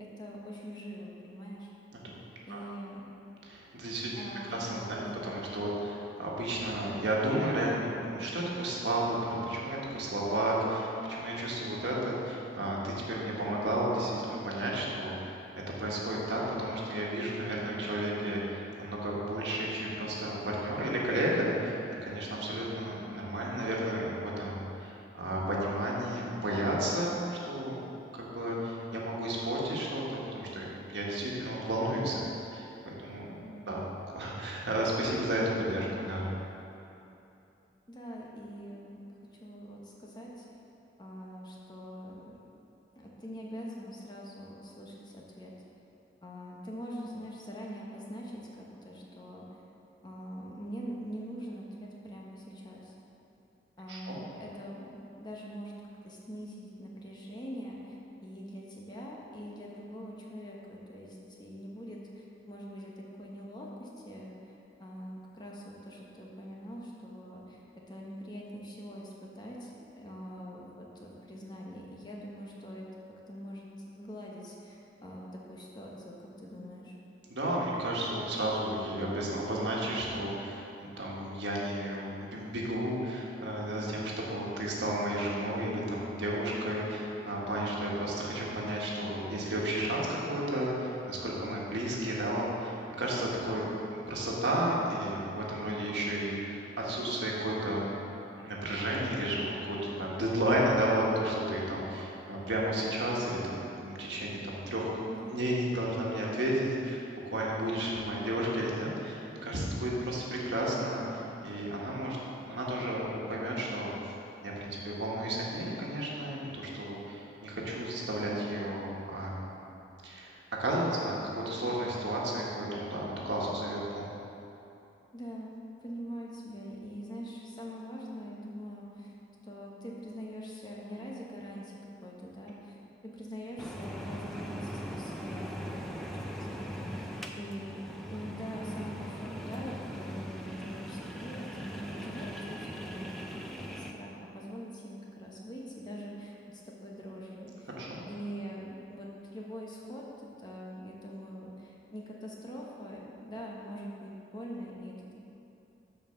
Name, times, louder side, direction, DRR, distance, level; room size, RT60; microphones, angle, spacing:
voice 1, 0.0-1.7 2.5-3.1 4.2-4.6 5.0-5.2 33.4-33.8 37.9-40.5 41.0-42.4 43.0-45.5 46.2-49.6 50.0-52.9 53.8-55.7 56.0-58.0 58.2-67.6 67.9-72.8 73.3-73.7 73.9-77.0 105.1-105.4 125.1-125.5 125.8-129.1 129.4-147.7 148.1-155.1, equal, 25° left, -3 dB, 1.0 m, -43 dB
voice 2, 3.4-15.4 15.8-27.2 27.4-27.8 28.1-33.4 33.7-33.8 34.1-36.3 53.9-54.2 77.3-80.6 81.0-93.6 94.1-97.9 98.4-105.0 105.3-112.2 112.5-114.1 114.4-119.7 120.0-120.3 120.6-124.1 147.7-148.0, right 1 dB, 85° right, -4 dB, 1.6 m, -32 dB
sound 1, 133.6-143.9, equal, ahead, 0.5 m, -40 dB
7.0 x 5.6 x 6.5 m, 2.8 s
head